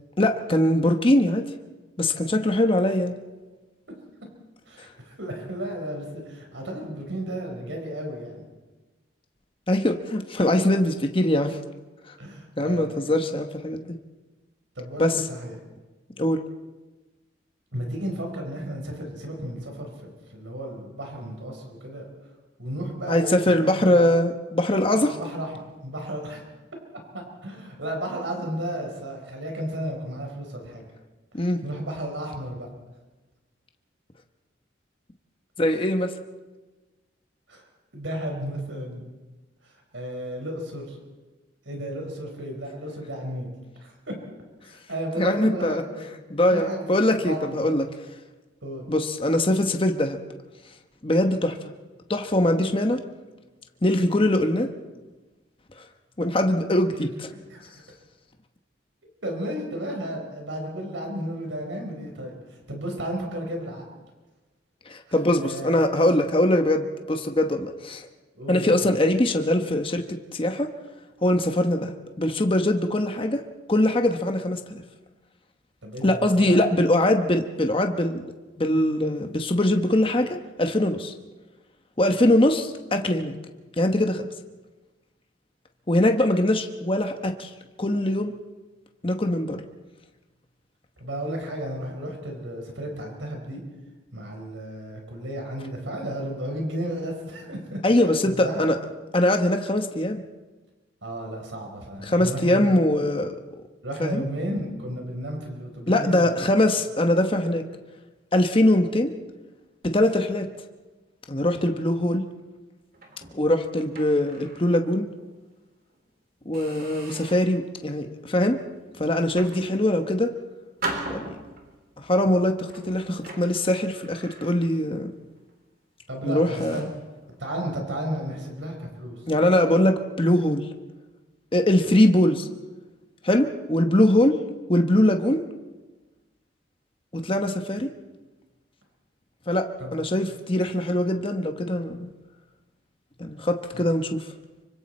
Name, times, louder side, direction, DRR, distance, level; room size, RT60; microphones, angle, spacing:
voice 1, 0.2-1.5 2.0-3.1 9.7-11.6 12.6-14.0 15.0-15.2 16.2-16.4 23.1-25.1 31.3-31.6 35.6-36.1 45.2-45.8 46.3-47.9 48.9-50.2 51.0-51.6 52.1-53.0 53.8-54.7 56.2-57.3 64.9-68.1 68.5-70.7 71.2-73.4 73.7-74.8 76.0-78.3 78.6-81.1 82.0-83.3 83.8-84.3 85.9-87.5 87.8-88.3 89.0-89.6 97.8-98.8 99.1-100.2 102.0-103.4 104.0-104.2 105.9-107.6 108.3-109.1 109.8-110.5 111.3-112.2 113.3-115.1 116.5-118.6 119.0-120.3 121.1-121.4 122.0-125.1 126.2-126.8 129.3-130.7 131.5-132.5 133.2-134.4 134.7-135.4 137.1-137.9 139.5-142.1 143.2-144.3, left 1 dB, 30° left, 5 dB, 1.1 m, -22 dB
voice 2, 4.7-8.4 12.2-13.1 14.8-15.5 17.7-19.9 20.3-22.0 22.6-24.0 24.9-26.4 27.1-30.8 31.6-32.7 37.5-37.6 37.9-39.0 39.6-41.0 41.6-43.5 43.8-44.1 44.6-46.2 46.5-47.7 48.6-48.9 57.3-57.8 59.2-62.4 62.7-63.8 65.1-65.7 68.3-68.9 75.8-76.6 91.0-93.6 94.1-97.8 98.2-98.6 101.0-102.7 103.8-106.4 126.1-126.8 127.4-129.2 139.8-140.0 143.7-143.8, right 1 dB, 90° right, 2 dB, 4.5 m, -33 dB
sound 1, 112.9-114.7 115.2-115.3 115.9-116.1 116.5-117.6 118.1-118.5 119.1-120.2 120.8-121.8 122.6-124.9 125.2-125.5 126.1-126.2 126.5-127.0, right 2 dB, 50° right, 3.3 m, -39 dB
25.5 x 24.5 x 4.4 m, 1.2 s
head